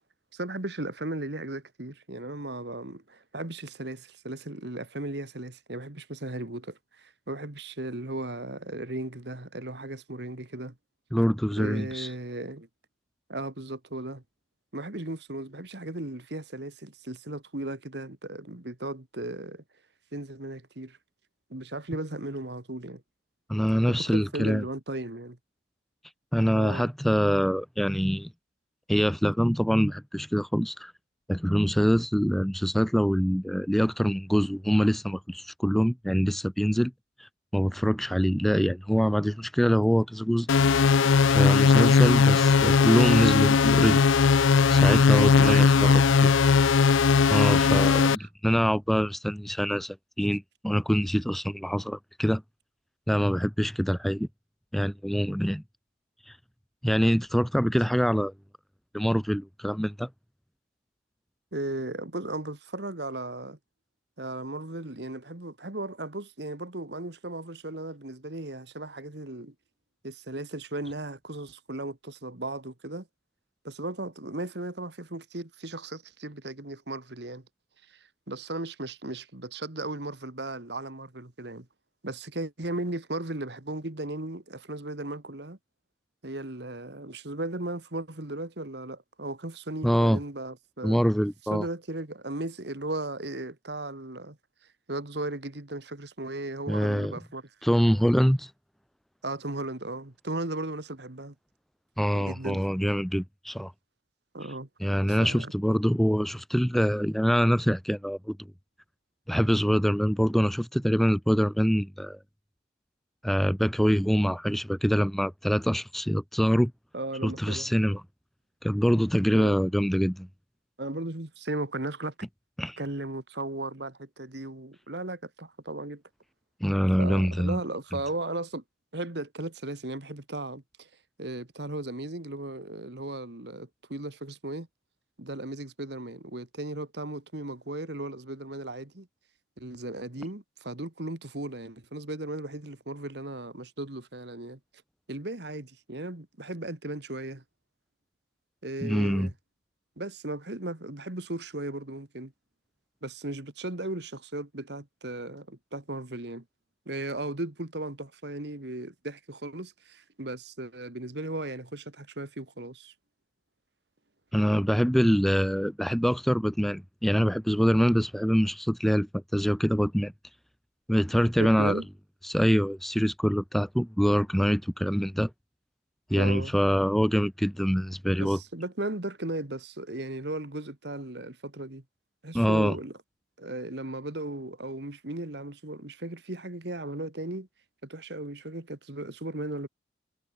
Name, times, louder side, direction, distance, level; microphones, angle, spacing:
voice 1, 0.3-10.8 11.6-12.7 13.3-14.2 14.7-19.6 20.1-21.0 21.5-23.0 23.9-25.4 26.6-26.9 42.6-42.7 45.4-46.0 47.9-48.3 61.5-63.6 64.2-69.5 70.0-73.1 73.6-77.4 77.9-81.7 82.0-85.6 86.2-91.0 91.5-94.4 94.9-97.4 99.2-101.3 102.1-102.6 104.3-104.7 105.1-105.5 116.9-117.8 119.3-119.6 120.8-122.3 122.8-126.0 127.0-128.6 128.9-130.9 131.2-134.7 135.2-139.1 139.6-144.6 145.1-147.4 148.6-149.3 150.0-152.3 153.0-156.4 156.9-162.9 164.9-165.1 171.4-171.9 176.2-176.5 178.2-181.8 182.2-182.9 183.4-187.5 187.8-189.7, right 2 dB, 60° right, 2.0 m, -36 dB
voice 2, 11.1-12.1 23.5-24.6 26.3-28.3 28.9-30.9 31.3-36.9 37.2-40.5 41.3-44.0 44.7-46.3 47.3-52.4 53.1-54.3 54.7-55.6 56.3-56.4 56.8-58.3 58.9-60.1 89.8-90.2 90.8-91.7 96.7-97.2 97.6-98.5 102.0-103.7 104.4-104.5 104.8-108.4 109.3-112.2 113.2-116.7 117.2-118.0 118.6-120.3 122.6-122.8 126.6-127.6 127.9-128.0 148.8-149.3 164.3-170.1 170.9-171.8 172.2-175.3 176.1-178.4 182.3-182.7, equal, ahead, 0.7 m, -25 dB
sound 1, 40.5-48.2, left 5 dB, 85° left, 0.5 m, -19 dB
head